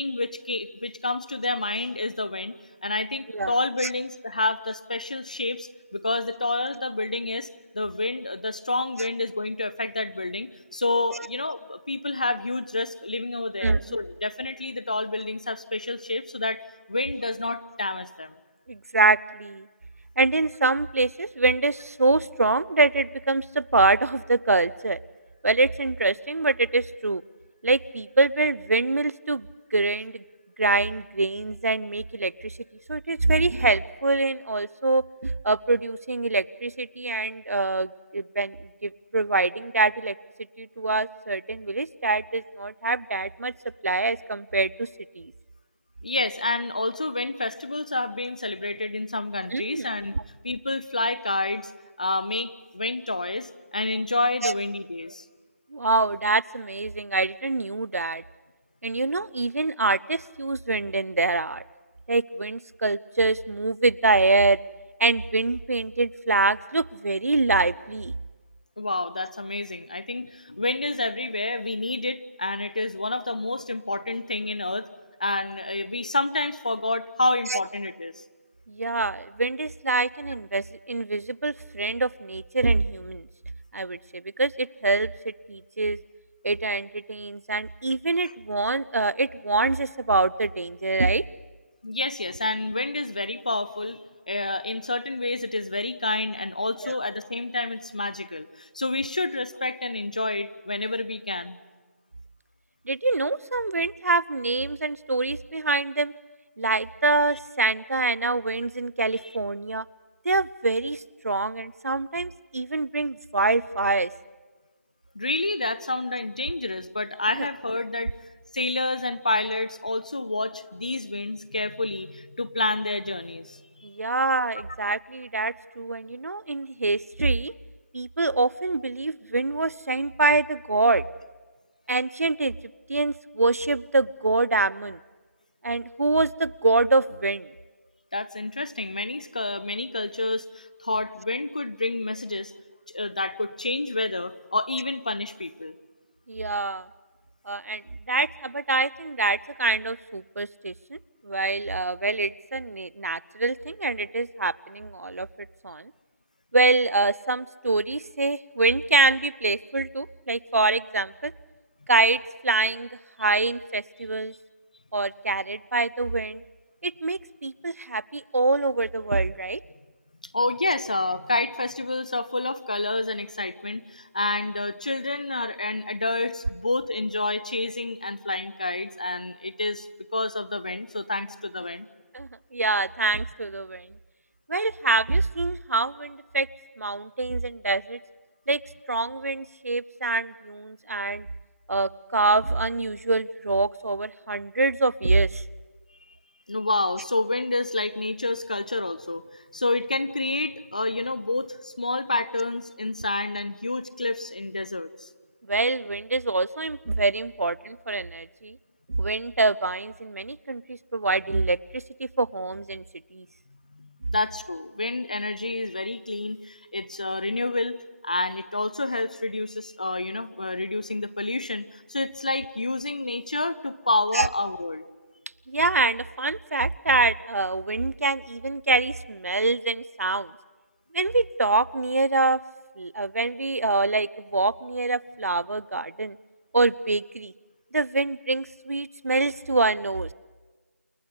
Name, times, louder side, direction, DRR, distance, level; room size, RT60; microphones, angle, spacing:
voice 1, 0.0-2.5 2.8-7.5 7.7-16.6 16.9-18.3 46.0-50.1 50.4-51.7 52.0-55.2 68.8-74.9 75.2-78.2 91.8-94.0 94.3-101.6 109.1-109.3 115.1-118.1 118.5-123.9 138.1-142.5 142.9-145.8 170.3-179.9 180.1-181.9 196.5-205.1 213.7-217.8 218.0-224.8, left 2 dB, 30° left, 16 dB, 0.6 m, -28 dB
voice 2, 13.6-14.0 18.7-19.7 20.2-25.0 25.4-27.2 27.6-30.2 30.6-32.5 32.9-40.1 40.6-43.5 43.8-44.9 45.2-45.3 49.5-49.8 54.4-54.5 55.7-58.2 58.8-61.6 62.1-64.6 65.0-68.1 77.5-77.6 78.7-83.3 83.7-86.0 86.4-91.2 96.8-96.9 102.9-106.1 106.6-109.8 110.2-114.1 117.3-117.5 123.8-127.5 127.9-131.0 131.9-132.6 132.9-135.0 135.6-137.5 146.3-146.9 147.5-151.0 151.2-155.3 155.6-155.9 156.5-161.3 161.9-162.9 163.2-164.3 164.9-166.4 166.8-169.6 182.1-183.9 184.5-186.5 186.8-188.0 188.5-188.6 188.9-191.3 191.7-195.4 205.5-208.6 209.0-212.8 213.1-213.3 224.1-224.3 225.5-230.3 230.9-232.4 232.8-236.2 236.5-237.3 237.7-240.1, right 3 dB, 75° right, 22 dB, 0.6 m, -25 dB
28.5 x 12.5 x 9.7 m, 1.3 s
figure-of-eight pair, 180°, 8 cm